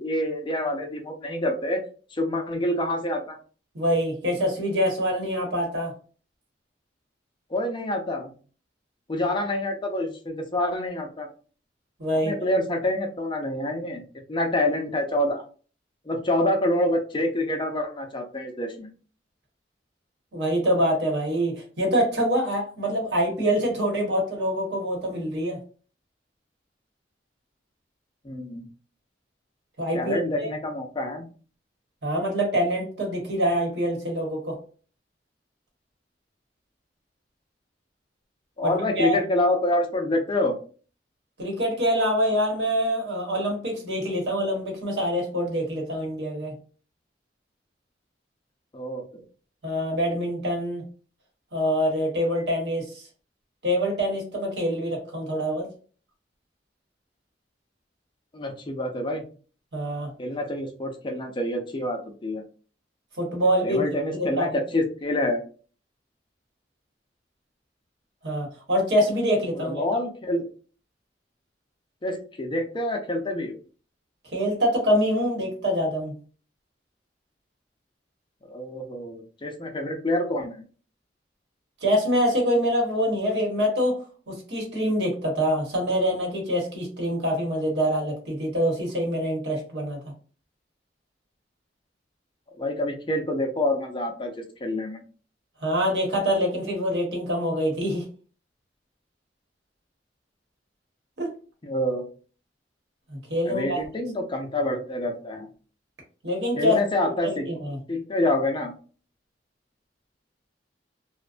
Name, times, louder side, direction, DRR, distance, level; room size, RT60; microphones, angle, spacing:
voice 1, 0.0-1.8 2.1-3.4 7.5-8.3 9.1-11.3 12.1-14.0 14.3-15.4 16.1-18.9 28.2-28.6 29.9-31.3 38.6-40.5 48.7-49.2 58.3-59.2 60.2-62.4 63.6-65.4 69.5-70.4 72.0-73.6 78.4-80.6 92.6-95.0 101.6-102.1 103.5-105.5 106.6-107.5 107.9-108.7, left 1 dB, 25° left, 3 dB, 0.4 m, -27 dB
voice 2, 3.7-5.9 12.0-12.5 20.3-25.6 29.8-30.5 32.0-34.6 38.6-39.2 41.4-46.5 49.6-50.8 51.5-53.0 53.6-55.7 59.7-60.1 63.2-63.8 64.1-64.5 68.2-69.8 74.3-76.1 81.8-84.0 84.3-90.0 95.6-98.0 101.2-101.3 103.1-103.8 106.2-106.8 107.2-107.8, equal, 70° right, -1 dB, 1.1 m, -25 dB
2.5 x 2.1 x 2.4 m, 0.39 s
head